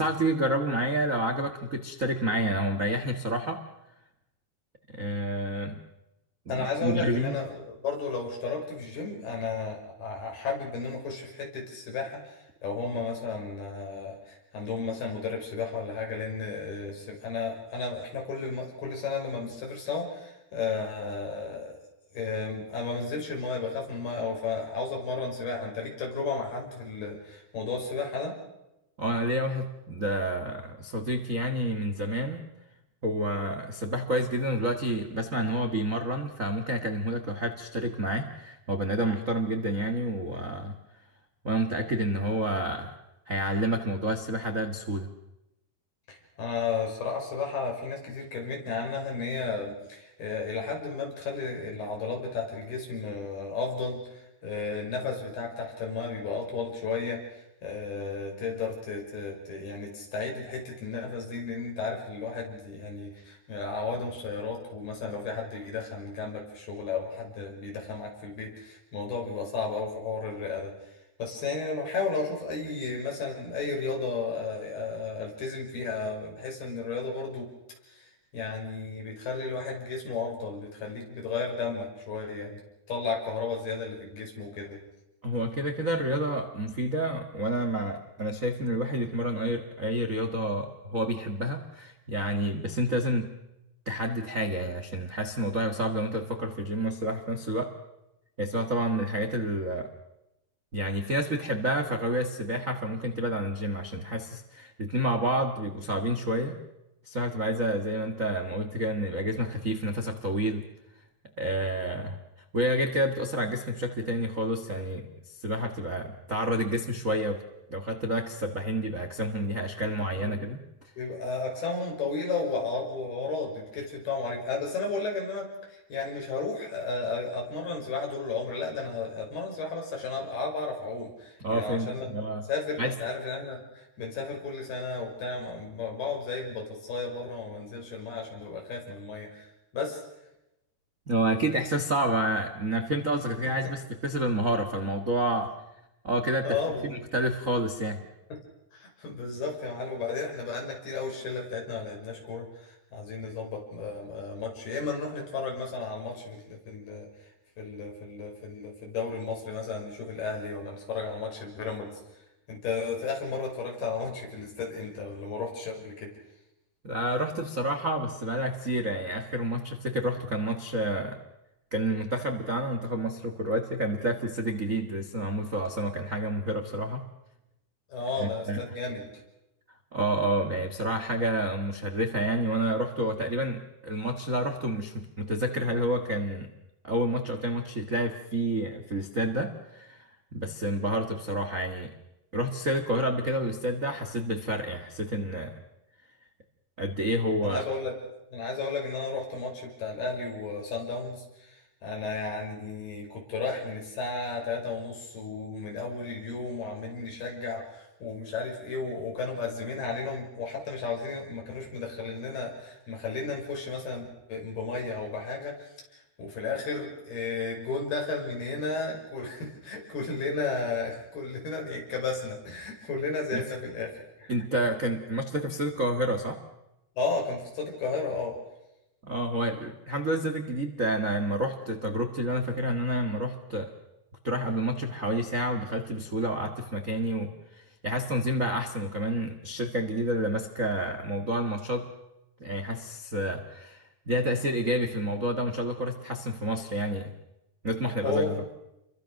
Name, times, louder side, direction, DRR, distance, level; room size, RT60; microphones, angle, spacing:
voice 1, 0.0-3.6 4.9-5.8 6.4-7.4 29.0-32.5 33.0-40.7 41.4-42.9 43.3-45.1 85.2-93.3 93.8-97.7 98.4-99.9 100.7-106.6 107.0-110.6 111.4-112.2 112.5-115.1 115.4-117.4 117.7-120.6 131.4-132.5 132.8-132.9 141.1-145.5 146.0-146.6 146.8-148.0 166.8-171.2 171.7-177.0 178.2-178.6 179.9-186.5 186.8-191.9 192.3-195.5 196.8-197.6 223.3-223.4 224.3-226.4 229.0-233.7 234.2-241.9 242.4-247.1 247.6-248.3, right 1 dB, 70° right, 5 dB, 0.7 m, -29 dB
voice 2, 6.5-21.7 22.1-28.4 46.1-77.5 77.9-78.1 78.3-82.6 82.9-84.8 119.8-119.9 120.2-120.4 121.0-132.1 132.5-139.5 139.7-140.0 146.4-147.0 148.3-148.4 148.7-157.1 157.6-162.0 162.5-166.1 177.9-179.1 197.4-197.9 198.3-224.3 227.0-228.4 248.0-248.5, left 4 dB, 70° left, 1 dB, 7.7 m, -33 dB
29.5 x 23.5 x 6.5 m, 0.91 s
omnidirectional pair, 4.6 m